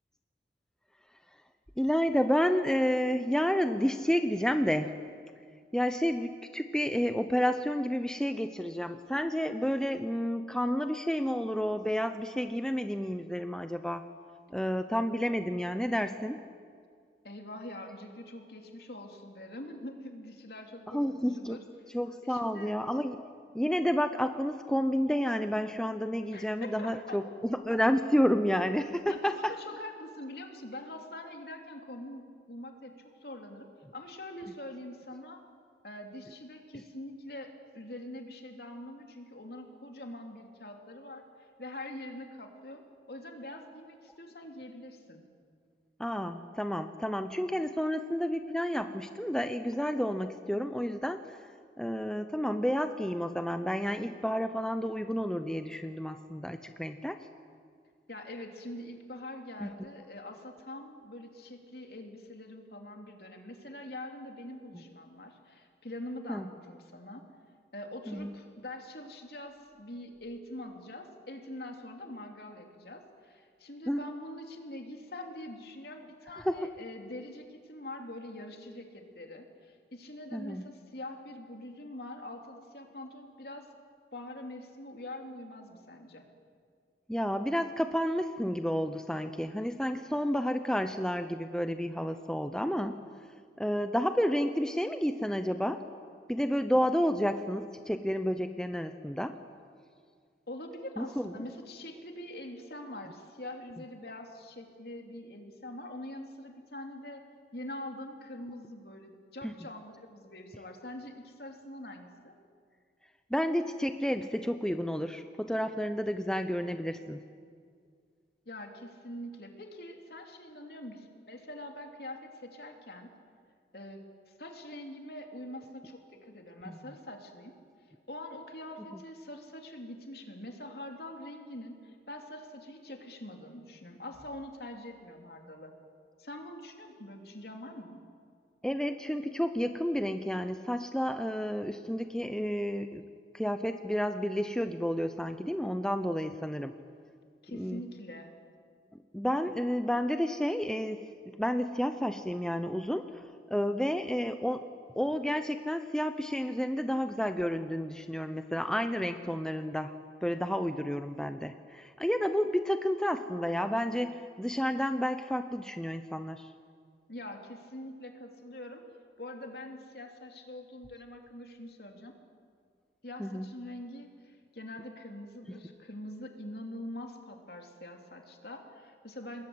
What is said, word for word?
İlayda ben e, yarın dişçiye gideceğim de. Ya şey bir- küçük bir e, operasyon gibi bir şey geçireceğim. Sence böyle m, kanlı bir şey mi olur o? Beyaz bir şey giymemediğim iyi üzerime acaba? E, tam bilemedim ya. Ne dersin? Eyvah ya, öncelikle çok geçmiş olsun derim. Dişçiler çok Ay çok, korkutucudur. çok E sağ ol şimdi ya. Ama yine de bak aklımız kombinde yani. Ben şu anda ne giyeceğimi daha çok önemsiyorum yani. Aslında çok haklısın, biliyor musun? Ben hastaneye giderken kombin bulmakta hep çok zorlanırım. Ama şöyle söyleyeyim sana, e, dişçi de kesinlikle üzerine bir şey damlamıyor. Çünkü onların kocaman bir kağıtları var ve her yerini kaplıyor. O yüzden beyaz giymek istiyorsan giyebilirsin. Aa, tamam tamam. Çünkü hani sonrasında bir plan yapmıştım da e, güzel de olmak istiyorum. O yüzden e, tamam beyaz giyeyim o zaman. Ben yani ilkbahara falan da uygun olur diye düşündüm aslında açık renkler. Ya evet, şimdi ilkbahar geldi. E, aslında tam böyle çiçekli elbiselerin falan bir dönem. Mesela yarın da benim buluşmam var. Planımı da Hı, anlatayım sana. E, hı hı. Oturup ders çalışacağız, bir eğitim alacağız. Eğitimden sonra da mangal yakacağız. Şimdi Hı. ben bunun için ne giysem diye düşünüyorum. Bir tane e, deri ceketim var, böyle yarışçı ceketleri. İçine Hı de hı. mesela siyah bir bluzum var. Altta da siyah pantolon. Biraz bahara, mevsime uyar mı uymaz mı sence? Ya biraz kapanmışsın gibi oldu sanki. Hani sanki sonbaharı karşılar gibi böyle bir havası oldu ama e, daha böyle renkli bir şey mi giysen acaba? Bir de böyle doğada olacaksınız çiçeklerin böceklerin arasında. Olabilir Nasıl aslında. olur? Mesela çiçekli bir elbisem var. Siyah üzeri beyaz çiçekli bir elbisem var. Onun yanı sıra bir tane de yeni aldığım kırmızı, böyle capcanlı kırmızı bir elbise var. Sence ikisi arasından hangisi? Bence çiçekli elbise çok uygun olur. Fotoğraflarında da güzel görünebilirsin. Ya kesinlikle. Peki sen şey inanıyor musun? Mesela ben kıyafet seçerken e, saç rengime uymasına çok dikkat ediyorum. Ben sarı saçlıyım. O an o kıyafete sarı saçı gitmiş mi? Mesela hardal renginin ben sarı saça hiç yakışmadığını düşünüyorum. Asla onu tercih etmiyorum, hardalı. Sen bunu düşünüyor musun? Böyle bir düşüncen var mı? Evet, çünkü çok yakın bir renk yani. Saçla e, üstündeki e, kıyafet biraz birleşiyor gibi oluyor sanki, değil mi? Ondan dolayı sanırım. Hmm, Kesinlikle. Ben e, bende de şey, e, ben de siyah saçlıyım yani uzun. E, ve e, o o gerçekten siyah bir şeyin üzerinde daha güzel göründüğünü düşünüyorum mesela. Aynı renk tonlarında böyle daha uyduruyorum ben de. Ya da bu bir takıntı aslında ya. Bence dışarıdan belki farklı düşünüyor insanlar. Ya kesinlikle katılıyorum. Bu arada ben siyah saçlı olduğum dönem hakkında şunu söyleyeceğim. Siyah Hı hı. saçın rengi genelde kırmızıdır. Kırmızı inanılmaz patlar siyah saçta. Mesela ben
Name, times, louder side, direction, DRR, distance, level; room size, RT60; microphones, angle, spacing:
voice 1, 1.8-4.9 5.7-14.0 14.5-16.4 20.9-21.6 21.9-23.3 23.5-29.5 46.0-51.4 51.8-57.2 59.6-59.7 64.7-64.8 66.3-66.5 68.1-68.3 73.9-74.0 76.4-76.7 80.3-80.7 87.1-93.0 93.6-95.8 96.3-99.3 101.0-101.3 109.4-109.5 113.3-117.2 126.7-126.8 128.9-129.0 138.6-143.0 143.3-146.7 147.5-147.8 149.1-151.0 151.4-154.6 155.0-159.9 160.2-166.5 173.2-173.5, equal, 5° left, 8 dB, 0.7 m, -30 dB
voice 2, 17.2-21.6 22.2-22.7 26.3-27.2 29.1-35.4 35.8-45.2 58.1-67.2 67.7-83.7 84.1-86.2 100.5-107.2 107.5-112.3 118.5-123.1 123.7-124.0 124.4-127.6 128.1-135.7 136.2-138.0 147.4-148.3 167.1-168.8 169.2-172.2 173.0-179.5, left 1 dB, 65° left, 3 dB, 2.9 m, -44 dB
27.0 x 21.0 x 7.9 m, 2.1 s
head